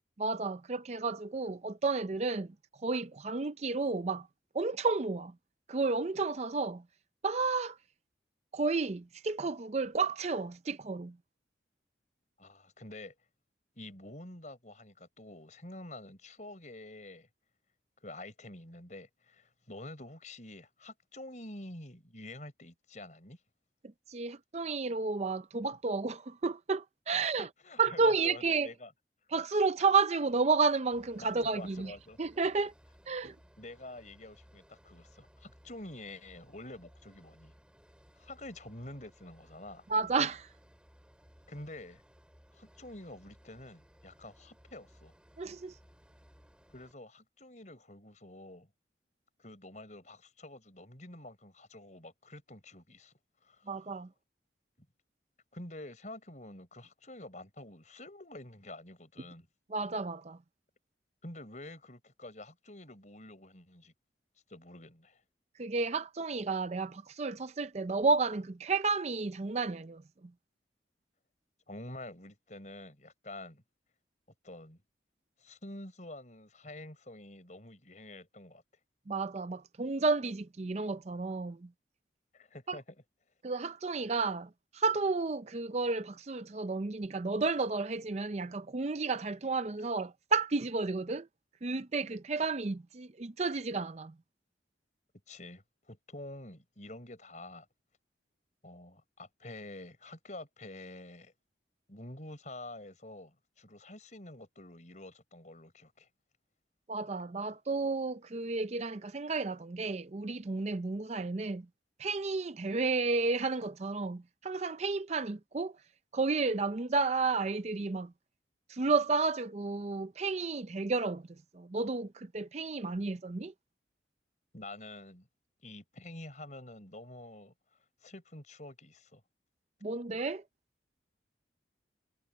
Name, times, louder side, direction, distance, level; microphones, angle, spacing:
voice 1, 0.2-2.5 2.8-4.3 4.5-5.3 5.7-6.8 7.2-7.8 8.5-11.1 24.1-27.5 27.8-28.7 29.3-32.7 33.1-33.3 39.9-40.5 45.4-45.7 53.7-54.1 59.7-60.4 65.6-70.0 79.1-81.7 82.7-82.8 83.4-91.3 91.6-94.1 106.9-111.7 112.0-115.7 116.1-118.1 118.7-121.3 121.5-123.5 129.8-130.4, right 4 dB, 35° right, 0.5 m, -32 dB
voice 2, 12.4-13.2 13.8-17.3 18.0-23.4 27.4-28.9 31.2-32.2 33.6-37.5 38.2-39.8 41.5-42.0 42.5-45.1 46.7-48.7 49.4-53.1 53.4-53.7 55.5-59.5 61.2-63.9 64.5-65.2 71.7-73.6 74.4-74.8 75.4-78.6 82.3-83.0 95.3-97.7 98.6-101.3 101.9-106.1 124.5-125.3 125.6-127.5 128.0-129.2, left 1 dB, 40° left, 5.5 m, -48 dB
sound 1, 30.9-46.9, equal, 5° right, 6.6 m, -61 dB
head